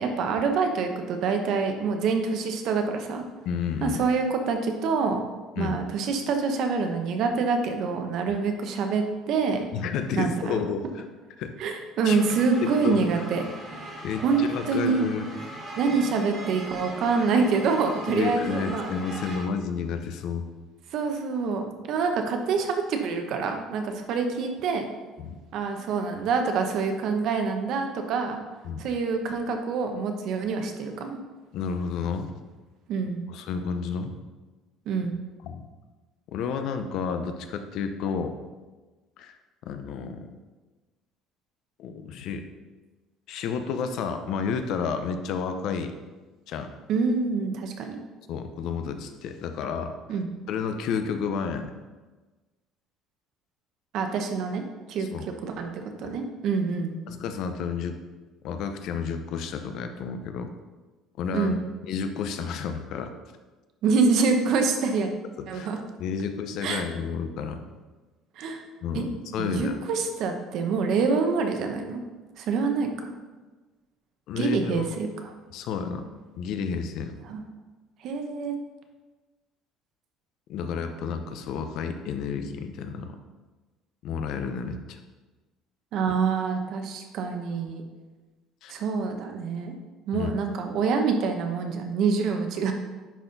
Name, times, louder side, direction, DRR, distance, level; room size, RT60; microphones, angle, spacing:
voice 1, 0.0-3.2 3.8-5.2 5.6-9.7 10.2-10.6 11.6-13.4 14.2-15.1 15.8-18.9 20.9-24.9 25.5-28.4 28.8-31.2 32.9-33.3 34.9-35.2 46.9-48.0 50.1-50.3 53.9-54.6 54.9-57.0 61.3-61.6 63.8-65.1 65.5-65.8 66.6-66.8 68.4-68.6 68.9-69.1 69.4-72.0 72.4-73.1 74.4-75.1 77.2-77.4 78.0-78.5 85.9-87.8 88.7-89.8 90.1-92.7, right 5 dB, 45° right, 5 dB, 0.8 m, -26 dB
voice 2, 3.4-4.0 5.6-5.8 9.7-11.0 11.4-11.5 12.0-12.2 12.6-13.0 14.0-15.3 18.1-20.5 25.2-25.4 28.6-28.9 31.5-32.4 33.3-34.1 35.4-35.7 36.3-38.4 39.2-39.4 39.7-40.4 41.8-42.4 43.3-45.9 46.5-46.7 48.3-50.0 50.5-51.7 55.1-55.3 56.0-56.1 57.1-58.0 58.4-60.5 61.2-63.1 65.4-65.7 66.0-67.6 68.8-69.8 74.3-74.8 75.5-76.1 76.4-77.2 80.5-83.2 84.0-85.0 88.6-88.7 90.1-90.3, left 6 dB, 50° left, 8 dB, 0.6 m, -31 dB
sound 1, 12.0-19.5, right 1 dB, 30° right, 1.7 m, -39 dB
10.0 x 4.2 x 3.9 m, 1.2 s
cardioid pair, 180°, 0 cm